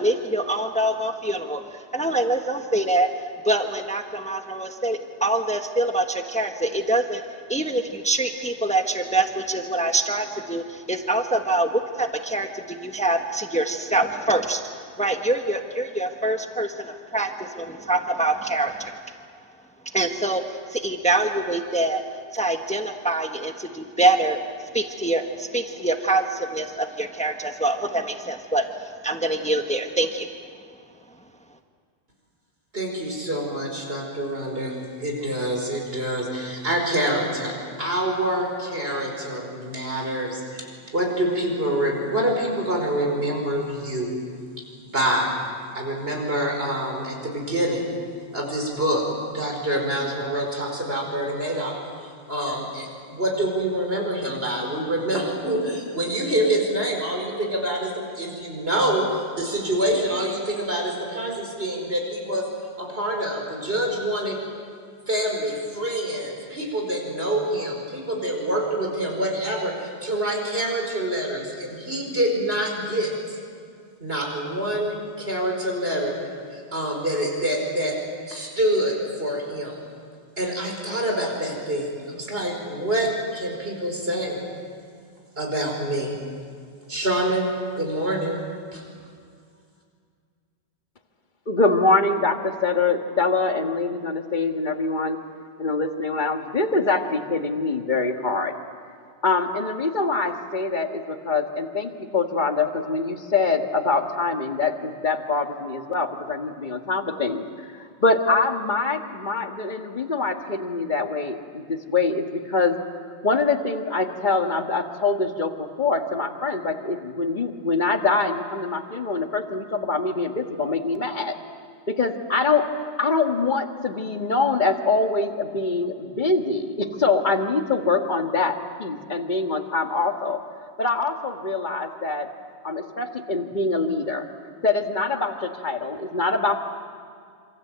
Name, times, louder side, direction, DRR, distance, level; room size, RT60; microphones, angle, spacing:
voice 1, 0.0-7.2 7.5-19.0 19.9-22.0 22.3-24.4 24.7-30.3, right 2 dB, 5° left, 5 dB, 1.3 m, -25 dB
voice 2, 32.7-40.7 40.9-44.1 44.8-45.4 45.7-47.9 48.3-51.8 52.0-59.1 59.4-62.5 62.8-64.4 65.1-73.4 74.0-76.1 76.5-77.9 78.3-79.8 80.4-84.4 85.4-86.2 86.9-87.5 87.8-88.4 88.7-88.8, right 1 dB, 60° right, 1 dB, 5.5 m, -26 dB
voice 3, 91.5-95.2 95.6-98.6 99.2-107.4 107.7-112.8 113.2-121.4 121.9-130.4 130.8-132.3 132.6-134.3 134.6-136.6, left 3 dB, 45° left, 5 dB, 1.7 m, -24 dB
27.0 x 26.5 x 8.0 m, 2.2 s
omnidirectional pair, 1.1 m